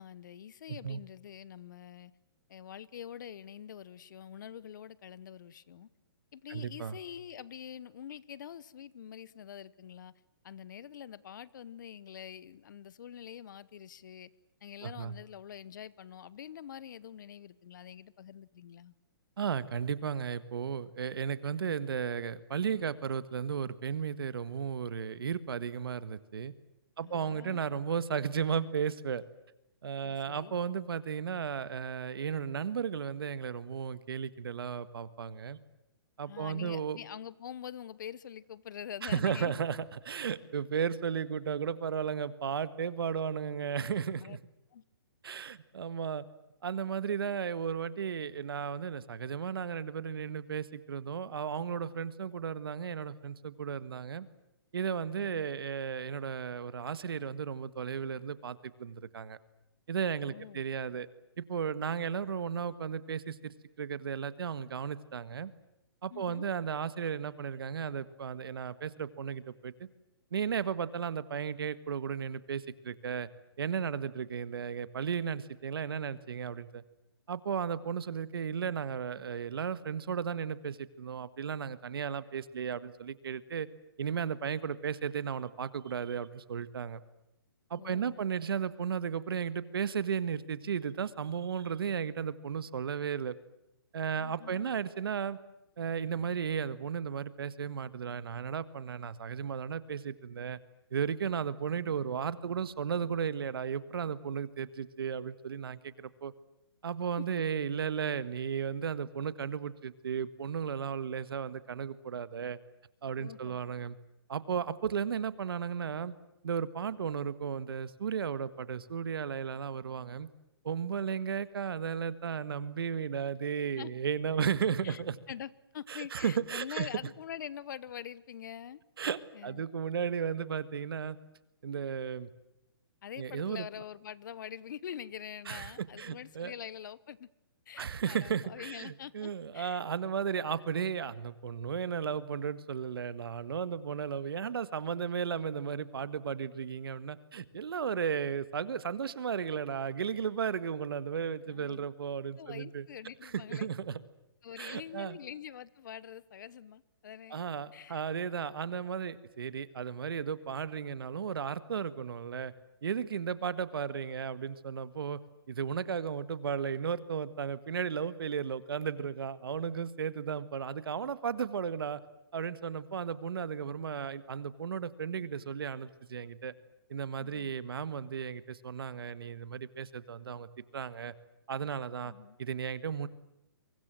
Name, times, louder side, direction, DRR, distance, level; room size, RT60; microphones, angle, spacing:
voice 1, 0.0-2.1 2.5-5.9 6.3-10.1 10.4-14.3 14.6-18.9 27.0-27.6 30.0-30.5 36.3-39.5 44.2-44.4 44.7-44.8 55.2-55.5 60.1-60.6 66.1-66.4 87.7-88.2 94.1-94.7 113.2-113.6 123.7-123.9 124.8-125.0 125.3-128.8 129.3-129.7 133.0-137.3 137.7-139.8 151.5-151.9 152.4-153.7 154.4-157.4 157.7-158.0 163.1-163.5 177.2-177.5 182.0-182.4, left 9 dB, 50° left, 20 dB, 1.0 m, -45 dB
voice 2, 0.7-1.0 6.5-7.0 14.8-15.1 19.4-26.5 27.0-29.2 29.8-35.6 36.2-37.0 39.0-44.4 45.2-46.2 46.6-54.3 54.7-59.4 59.9-61.1 61.4-65.5 66.0-69.9 70.3-73.3 73.6-76.8 77.3-83.7 84.0-87.0 87.7-93.4 93.9-95.4 95.8-100.6 100.9-106.3 106.8-112.6 113.0-114.0 114.3-116.1 116.4-120.3 120.6-125.2 125.9-126.9 129.0-131.2 131.6-132.3 133.2-133.7 135.4-135.7 136.0-136.5 137.8-152.9 153.2-154.0 154.6-155.2 157.3-162.5 162.8-165.2 165.5-172.0 172.3-176.5 176.9-181.1 181.5-182.1 182.4-183.1, right 7 dB, 70° right, 14 dB, 1.6 m, -34 dB
29.5 x 24.0 x 7.7 m, 0.84 s
hypercardioid pair, 160°, 13 cm